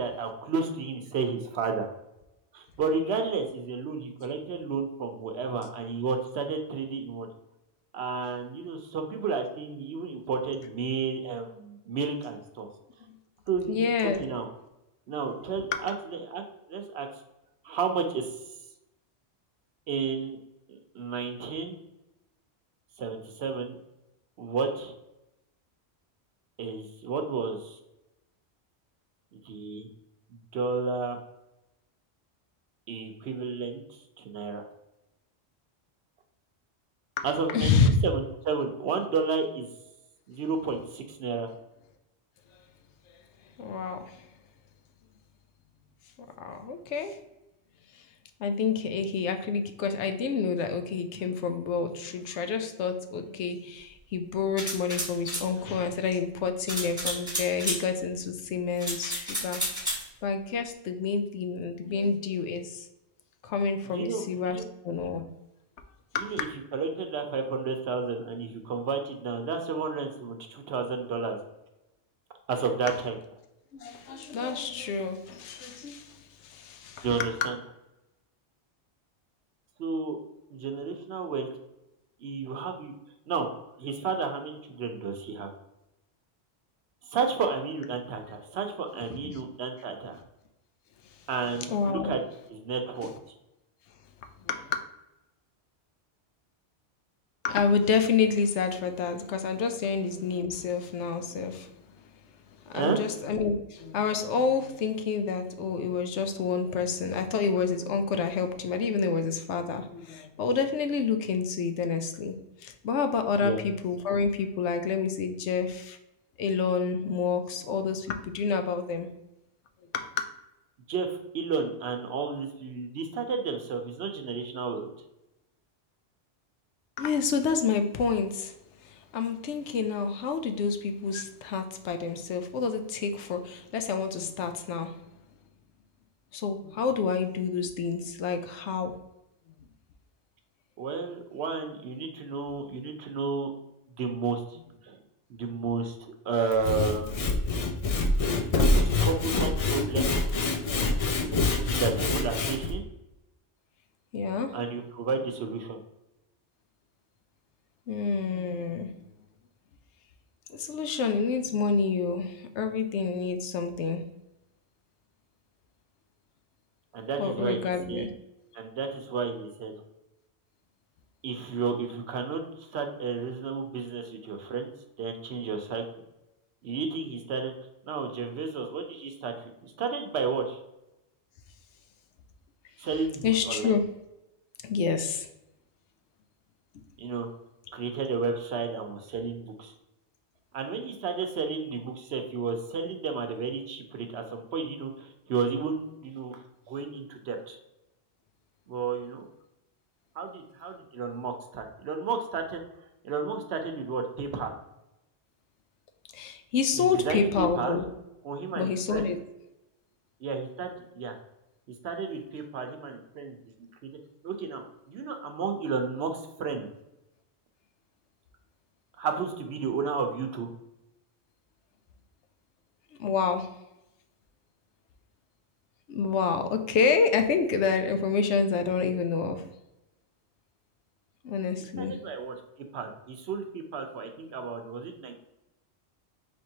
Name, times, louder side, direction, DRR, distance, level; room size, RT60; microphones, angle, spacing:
voice 1, 0.0-1.9 2.5-7.3 7.9-12.7 13.5-14.5 15.1-16.4 16.7-17.1 17.6-18.3 19.9-20.4 20.7-21.8 23.0-23.8 24.4-24.9 26.6-27.8 29.4-29.9 30.3-31.2 32.9-33.8 34.2-34.6 37.2-39.7 40.3-41.5 63.9-64.7 66.2-66.5 66.7-71.4 72.5-73.2 77.0-77.6 79.8-80.2 80.5-81.5 82.2-82.9 83.3-83.5 83.8-85.5 87.1-90.2 91.3-92.2 92.5-93.1 102.7-103.0 113.4-113.6 120.9-124.9 140.8-143.5 144.0-144.6 144.8-145.0 145.3-147.2 148.5-150.1 151.8-152.9 154.5-155.8 166.9-168.1 168.5-169.7 171.2-172.5 172.7-175.8 176.6-177.5 177.8-180.6 182.8-183.7 187.0-187.3 187.7-189.7 190.5-196.4 196.7-197.6 198.7-199.3 200.2-202.6 203.0-204.5 206.8-207.8 208.2-209.1 210.2-210.7 210.9-211.2 211.8-214.0 214.2-216.1 216.4-216.7 219.0-220.5 231.8-232.3 232.7-235.1, right 5 dB, 75° right, 6 dB, 0.9 m, -32 dB
voice 2, 13.7-14.2 15.7-15.8 37.2-37.3 37.5-38.0 43.6-44.2 46.4-47.2 48.4-59.6 59.9-60.0 60.2-62.9 63.4-65.2 66.1-66.3 73.7-77.2 89.1-89.4 91.7-92.1 93.0-93.1 94.4-94.8 97.4-101.7 102.7-112.4 112.6-116.0 116.4-119.1 119.9-120.2 127.0-128.5 128.8-134.9 136.3-138.9 154.1-154.5 157.9-158.9 160.5-164.0 167.2-168.1 183.2-183.9 184.6-185.3 206.1-207.8 208.6-209.2 223.0-223.5 225.9-229.4 231.2-232.0, left 5 dB, 90° left, 7 dB, 0.9 m, -28 dB
sound 1, 54.6-55.4 56.7-57.8 58.8-60.0, equal, 5° right, 1.4 m, -31 dB
Sawing / Wood, 146.5-152.7, left 3 dB, 55° left, 0.4 m, -26 dB
4.4 x 3.2 x 2.7 m, 0.91 s
omnidirectional pair, 1.1 m